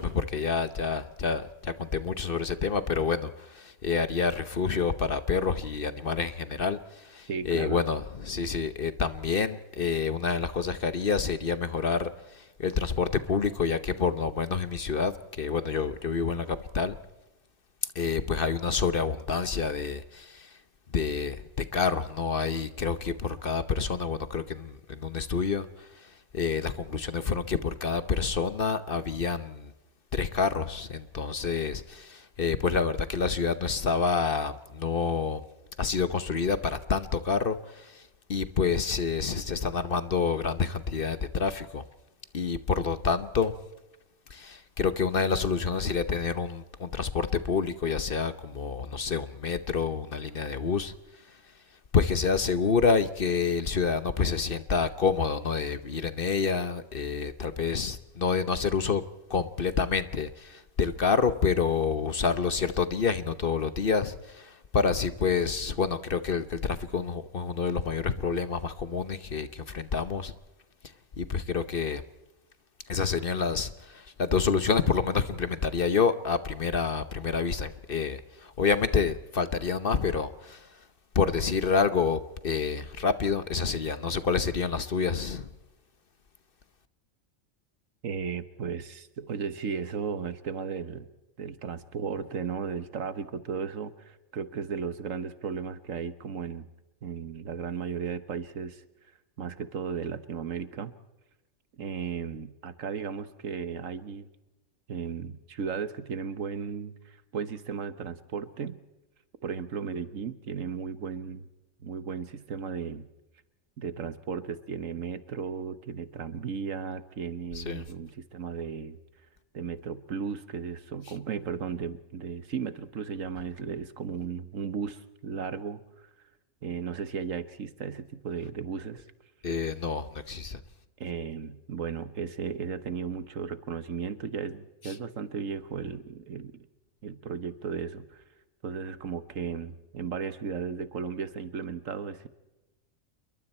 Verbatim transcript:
pues porque ya, ya, ya, ya conté mucho sobre ese tema, pero bueno, eh, haría refugios para perros y animales en general. Sí, claro. Eh, bueno, sí, sí, eh, también eh, una de las cosas que haría sería mejorar el transporte público, ya que por lo menos en mi ciudad, que bueno, yo, yo vivo en la capital, eh, pues hay una sobreabundancia de, de, de carros, ¿no? Hay, creo que por cada persona, bueno, creo que en, en un estudio, eh, las conclusiones fueron que por cada persona habían tres carros. Entonces, eh, pues la verdad que la ciudad no estaba, no ha sido construida para tanto carro, y pues eh, se, se están armando grandes cantidades de tráfico. Y por lo tanto, creo que una de las soluciones sería tener un, un transporte público, ya sea como, no sé, un metro, una línea de bus, pues que sea segura y que el ciudadano pues se sienta cómodo, ¿no? De ir en ella, eh, tal vez no de no hacer uso completamente del carro, pero usarlo ciertos días y no todos los días, para así pues, bueno, creo que el, el tráfico es uno de los mayores problemas más comunes que, que enfrentamos, y pues creo que esas serían las, las dos soluciones, por lo menos que implementaría yo a primera, a primera vista. Eh, obviamente faltarían más, pero por decir algo eh, rápido, esas serían. No sé cuáles serían las tuyas. Eh, pues, oye, sí, eso, el tema del, del transporte, ¿no? Del tráfico, todo eso, creo que es de los grandes problemas que hay como en, en la gran mayoría de países, más que todo de Latinoamérica. Eh, acá digamos que hay eh, ciudades que tienen buen, buen sistema de transporte. Por ejemplo, Medellín tiene muy buen, muy buen sistema de, de transportes. Tiene metro, tiene tranvía, tiene Sí. un sistema de, de Metro Plus, que es- son como- eh, perdón, de, de, sí, Metro Plus se llama, es, es como un, un bus largo. Eh, no sé si allá exista ese tipo de, de buses. Eh, no, no existen. Eh, bueno, ese, ese ha tenido mucho reconocimiento, ya es, ya es bastante viejo el, el, el proyecto de eso. Entonces es como que en varias ciudades de Colombia está implementado ese.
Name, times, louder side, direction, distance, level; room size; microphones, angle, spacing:
voice 1, 0.0-17.0 17.9-20.6 20.9-29.7 30.1-35.4 35.8-41.8 42.3-43.5 44.3-50.9 51.3-51.4 51.9-59.0 59.3-70.3 71.2-72.0 72.9-80.7 81.1-85.5 117.5-117.9 129.4-130.6, left 5 dB, 45° left, 1.0 m, -28 dB
voice 2, 7.3-7.8 88.0-91.1 91.4-96.7 97.0-98.8 99.4-100.9 101.8-104.3 104.9-108.8 109.4-111.5 111.8-113.1 113.8-119.0 119.5-126.1 126.6-129.0 131.0-136.7 137.0-138.2 138.6-142.3, right 6 dB, 75° right, 1.5 m, -35 dB
28.0 x 22.5 x 4.3 m
omnidirectional pair, 1.4 m